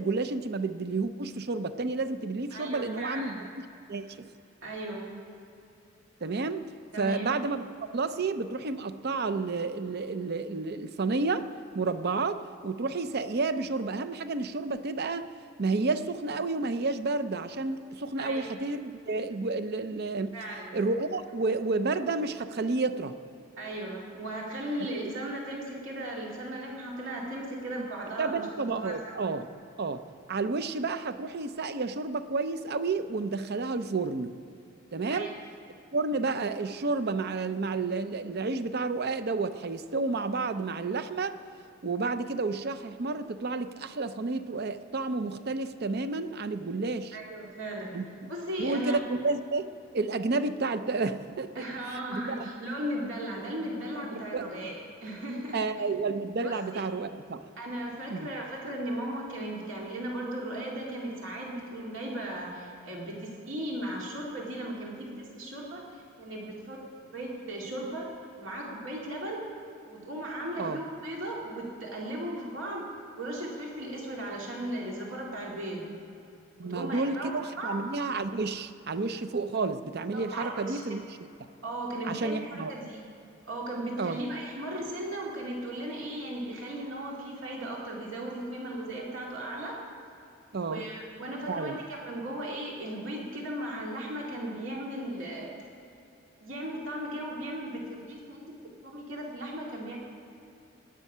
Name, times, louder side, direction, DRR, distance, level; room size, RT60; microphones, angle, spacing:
voice 1, 0.0-3.4 3.9-4.3 6.2-6.6 7.0-11.5 11.7-15.3 15.6-20.4 20.7-23.2 25.0-25.1 27.8-27.9 28.2-29.5 29.8-30.0 30.3-34.3 34.9-35.3 35.9-41.4 41.8-47.2 47.9-48.3 48.6-51.6 51.9-52.5 54.3-54.5 55.5-57.4 58.1-58.3 70.5-70.8 76.6-81.3 82.0-82.7 84.0-84.2 90.5-90.8 91.5-91.8, right 3 dB, 55° right, 11 dB, 0.6 m, -31 dB
voice 2, 2.5-3.4 4.6-5.1 6.9-7.2 18.2-18.5 20.3-20.8 23.6-28.5 28.8-29.1 35.1-35.3 47.1-48.0 48.3-49.0 51.5-55.6 56.4-56.8 57.6-66.8 67.1-68.1 68.4-69.4 69.9-72.9 73.1-75.9 76.6-77.3 77.6-77.8 80.1-81.0 81.6-83.0 83.4-89.8 90.7-95.5 96.4-98.4 98.8-100.0, right 1 dB, 70° right, -3 dB, 2.3 m, -36 dB
18.0 x 10.5 x 5.6 m, 2.8 s
head